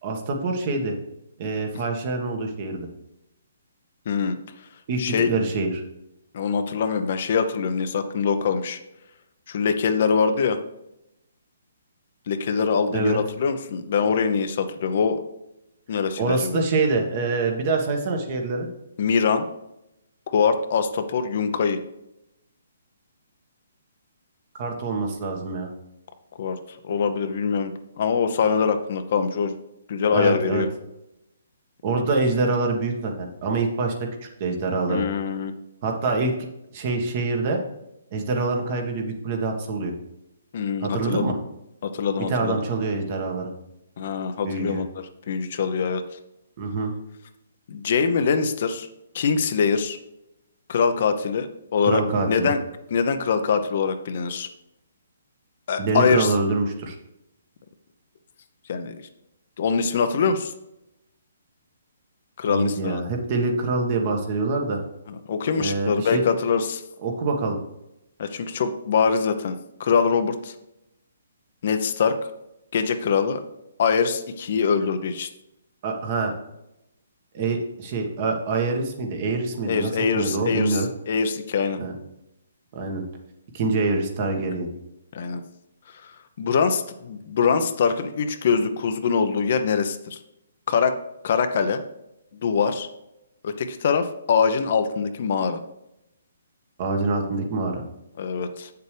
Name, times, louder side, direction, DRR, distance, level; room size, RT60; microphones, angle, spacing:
voice 1, 0.0-1.0 1.4-2.8 4.9-5.8 12.9-13.2 16.2-18.7 24.6-25.7 30.1-30.6 31.8-35.0 35.8-36.3 36.7-37.6 38.1-39.9 40.8-41.4 42.2-43.5 44.4-44.8 46.6-46.9 51.9-52.5 55.8-57.0 62.5-64.8 65.6-66.2 67.0-67.6 75.8-76.3 77.3-80.9 81.8-81.9 82.7-83.0 83.5-84.7 96.8-97.8, right 3 dB, 40° right, 2 dB, 1.6 m, -25 dB
voice 2, 5.0-5.3 6.3-8.8 9.5-10.6 12.3-15.2 15.9-16.6 19.0-19.4 20.3-21.8 26.4-26.6 26.8-29.5 29.9-30.7 34.9-35.5 40.5-41.3 41.8-42.6 44.0-46.0 47.7-48.9 49.1-50.0 50.7-52.0 52.3-52.6 52.9-54.5 55.7-56.3 58.7-59.0 59.6-60.5 62.4-63.0 65.1-66.8 68.2-69.5 69.8-70.5 71.6-72.3 72.7-73.4 73.8-75.3 79.6-81.8 85.1-85.4 86.0-86.1 86.4-90.2 90.7-90.9 91.2-91.8 92.3-92.9 93.4-95.6 98.2-98.7, left 6 dB, 55° left, 8 dB, 0.7 m, -23 dB
7.9 x 6.8 x 3.4 m, 0.87 s
hypercardioid pair, 140°, 0 cm